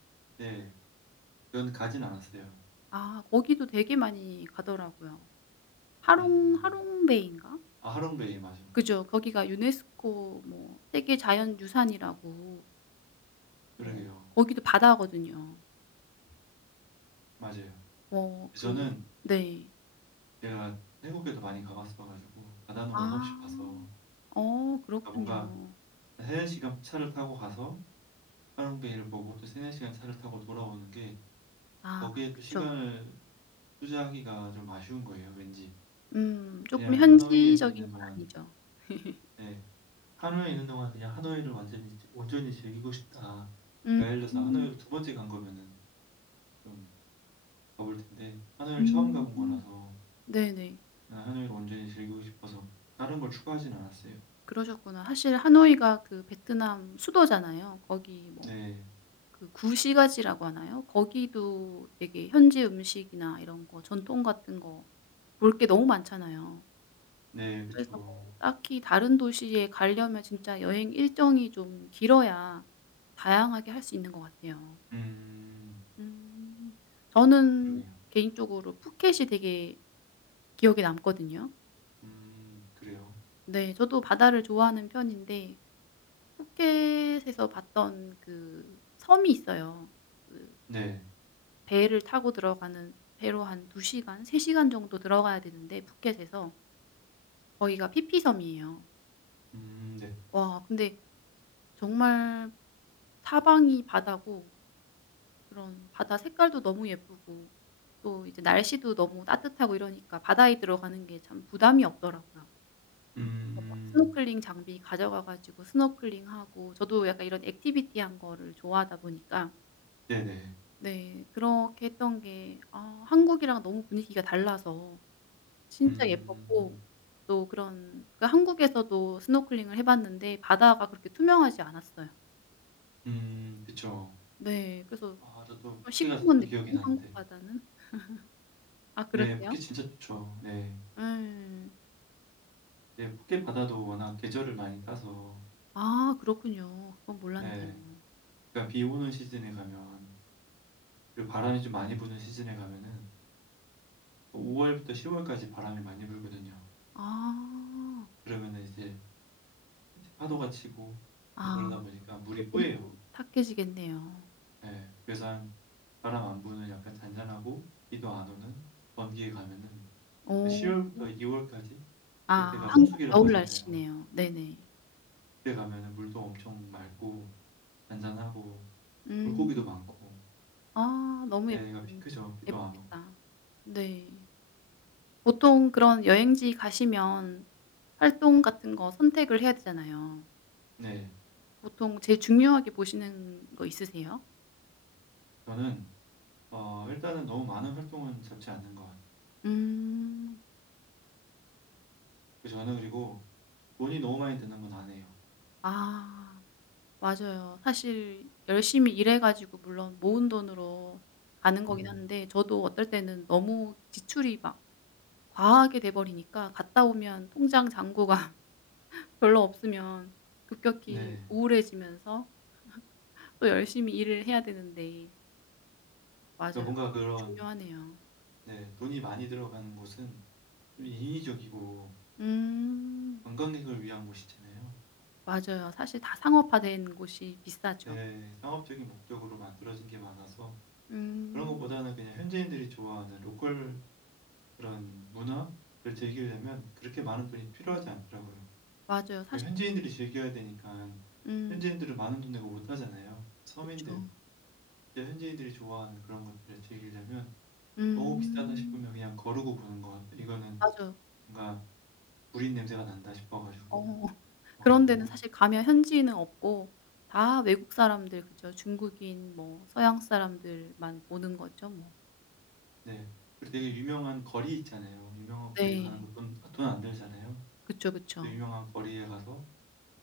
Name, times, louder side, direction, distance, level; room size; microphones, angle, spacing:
voice 1, 0.4-0.7 1.5-2.6 6.2-6.4 7.8-8.7 13.8-14.3 17.4-17.8 18.5-19.0 20.4-20.7 21.0-23.9 25.0-25.5 26.2-27.8 28.6-31.1 32.0-33.1 33.8-35.7 36.7-38.3 39.4-39.6 40.2-43.4 44.0-45.7 46.6-46.9 47.8-49.9 51.1-52.6 53.0-54.2 58.4-58.8 67.3-68.3 74.9-75.8 77.7-77.8 82.0-83.1 90.7-91.0 99.5-100.1 113.1-114.0 120.1-120.5 125.8-126.7 133.0-134.1 135.2-136.2 136.5-137.1 139.1-140.8 143.0-145.4 147.4-147.8 148.5-150.1 151.3-153.0 154.3-156.6 158.3-159.0 160.2-161.0 161.5-162.9 164.6-165.5 166.0-167.6 168.0-168.6 169.0-169.8 170.4-171.8 172.5-173.6 175.4-177.3 177.9-178.6 179.2-180.1 181.5-182.8 190.8-191.1 195.5-195.8 196.5-198.9 202.4-203.2 203.8-205.1 211.7-211.9 220.9-221.3 226.5-227.4 228.5-230.2 230.8-231.9 233.2-234.7 237.8-240.5 241.3-243.8 244.6-245.5 245.8-248.4 249.3-251.0 251.5-253.2 253.6-254.0 255.0-257.3 258.0-260.6 261.3-261.6 262.3-263.9 264.6-264.7 272.8-273.0 273.5-277.4 278.2-279.4, right 2 dB, 60° right, 4.0 m, -38 dB
voice 2, 2.9-5.2 6.0-7.6 8.7-9.8 10.0-12.6 13.9-14.0 14.4-15.6 18.1-18.8 19.3-19.7 22.9-23.8 24.4-25.5 31.8-32.1 32.5-32.7 36.1-37.9 38.2-38.5 38.9-39.1 43.8-44.0 44.3-44.7 48.8-49.6 50.3-50.8 54.5-56.2 56.5-58.5 59.5-64.8 65.4-66.6 67.8-72.6 73.2-74.8 76.0-76.7 77.1-77.8 78.1-78.7 79.0-79.7 80.6-81.5 83.5-85.6 86.6-88.8 89.1-89.9 90.3-90.5 91.7-92.9 93.2-96.5 97.6-98.8 100.3-100.9 101.8-102.5 103.3-104.5 105.5-107.0 107.3-107.5 108.0-112.4 113.9-115.4 115.7-119.5 120.8-125.0 125.8-126.2 126.5-126.8 127.3-130.9 131.2-132.1 134.4-135.2 135.9-136.5 136.8-137.6 137.9-138.2 139.0-139.6 141.0-141.7 145.8-147.7 157.0-158.1 161.4-161.8 162.5-162.6 163.4-164.2 170.3-171.1 172.3-174.6 179.1-179.5 180.8-181.6 181.9-182.0 182.9-183.1 183.7-184.2 185.3-187.4 188.0-190.2 191.8-194.2 199.4-200.4 205.6-206.4 207.0-211.0 211.4-213.7 214.2-214.5 215.4-216.5 216.8-218.3 218.9-220.1 220.6-222.3 223.4-225.1 226.4-226.7 227.4-228.0 232.2-233.2 235.3-238.0 240.9-241.5 248.9-249.4 251.3-251.6 253.9-254.1 257.8-258.8 260.6-260.9 263.7-264.1 264.7-266.7 267.1-271.9 275.6-276.0 277.8-278.4, left 7 dB, 80° left, 0.3 m, -27 dB
5.8 x 3.6 x 4.6 m
head